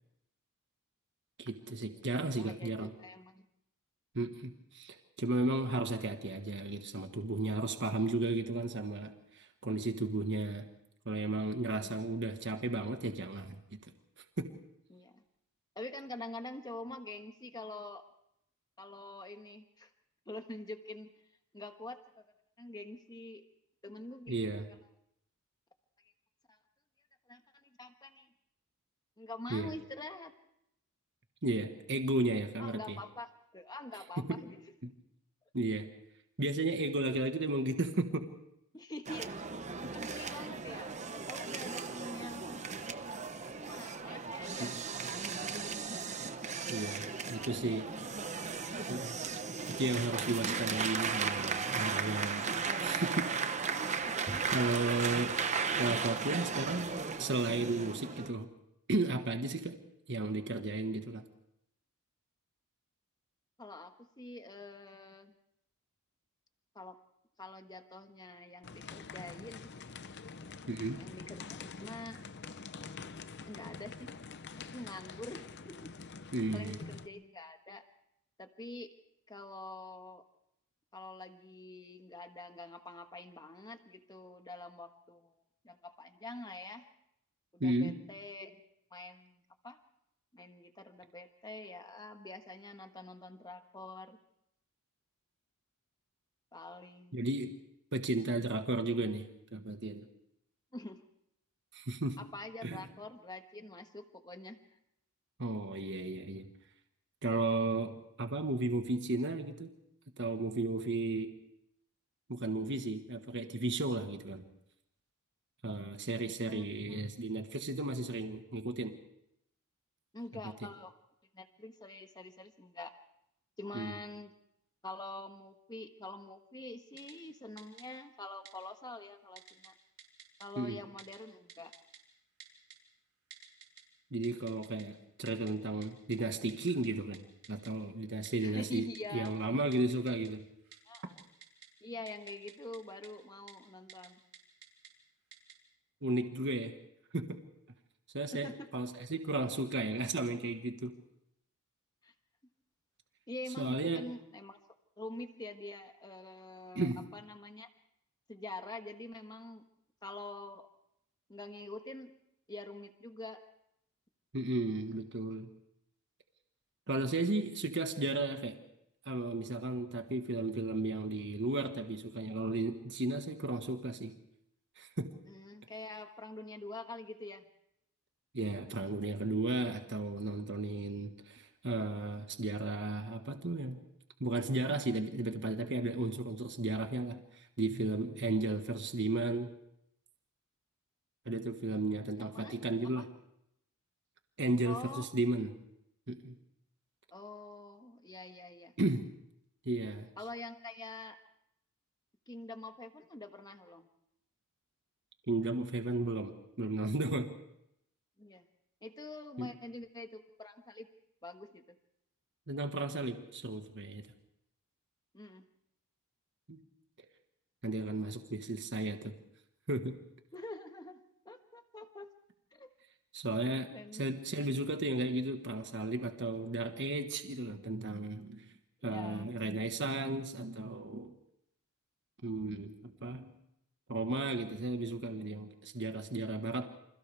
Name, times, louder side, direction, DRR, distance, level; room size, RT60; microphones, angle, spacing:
voice 1, 1.4-2.9 4.1-10.7 11.0-13.9 14.4-14.5 24.3-24.6 29.5-29.7 31.4-33.0 34.2-34.4 34.8-34.9 35.5-35.9 36.4-38.3 39.8-39.9 44.6-44.7 46.7-47.8 48.9-49.2 49.8-53.3 54.5-55.3 55.8-56.9 57.2-58.5 58.9-59.8 60.1-61.2 70.7-71.0 76.3-76.8 87.6-87.9 97.1-97.5 97.9-99.2 99.5-100.0 101.7-102.2 102.6-102.8 105.4-106.5 107.2-109.7 110.2-111.3 112.3-114.4 115.6-118.9 123.7-123.9 130.6-130.8 134.1-138.9 139.1-140.4 146.0-146.7 147.1-147.2 148.1-150.9 153.6-154.0 156.7-157.0 164.3-165.5 166.9-168.6 169.0-174.1 174.8-175.1 178.3-183.8 184.2-187.2 187.6-189.5 191.2-193.0 194.4-195.5 196.1-196.4 198.8-199.0 199.6-200.1 205.3-206.3 206.6-207.3 209.4-209.5 212.5-214.0 216.5-216.6 217.6-219.1 219.7-220.0 223.1-228.4 228.8-231.1 232.2-233.3 233.9-236.7, right 2 dB, 55° right, 6 dB, 1.5 m, -34 dB
voice 2, 2.4-3.4 11.8-12.0 14.9-15.2 15.7-18.0 18.8-19.9 20.3-21.1 21.5-23.4 23.8-24.4 26.5-26.6 27.3-28.3 29.2-30.3 32.6-34.9 38.7-39.3 39.9-42.6 43.5-44.8 46.8-48.0 54.1-54.5 63.6-65.3 66.7-67.0 67.4-69.7 71.0-72.2 73.5-74.1 74.7-76.0 76.5-77.8 78.4-78.9 79.3-80.2 80.9-85.4 85.6-86.9 87.5-88.6 88.9-89.8 90.3-94.2 96.5-97.2 100.7-101.0 102.2-104.6 116.4-117.0 120.1-120.9 121.3-122.9 123.6-124.3 124.8-129.8 130.4-131.7 138.4-139.3 140.9-141.2 141.8-144.2 148.3-148.7 152.0-152.1 153.3-154.6 155.0-157.7 158.3-159.6 160.0-160.7 161.3-162.1 162.5-163.4 175.3-177.5 192.2-192.6 193.0-193.1 194.6-195.1 197.1-198.7 200.2-201.2 202.3-203.9 208.2-208.5 208.8-210.9 211.2-211.7 215.1-215.4 220.3-221.0 221.2-222.1 222.5-222.7 223.7-224.0 228.8-229.3, left 2 dB, 20° left, 7 dB, 1.4 m, -46 dB
sound 1, 39.1-58.3, right 5 dB, 30° right, 0.9 m, -36 dB
sound 2, 68.6-77.1, left 4 dB, 50° left, 0.7 m, -46 dB
Typing, 127.0-127.1 127.6-127.8 128.5-128.6 129.4-129.7 130.0-130.5 131.0-131.2 131.5-132.0 132.4-132.8 133.3-133.8 134.2-134.8 135.3-135.5 135.8-135.9 136.1-136.2 136.5-136.9 137.1-137.2 137.4-137.7 138.2-138.3 138.9-139.3 139.7-140.3 140.6-141.7 142.1-142.8 143.0-143.1 143.5-143.6 143.9-144.1 144.3-144.9 145.3-145.5, right 8 dB, 85° right, 4.1 m, -52 dB
29.0 x 27.0 x 3.5 m, 0.76 s
head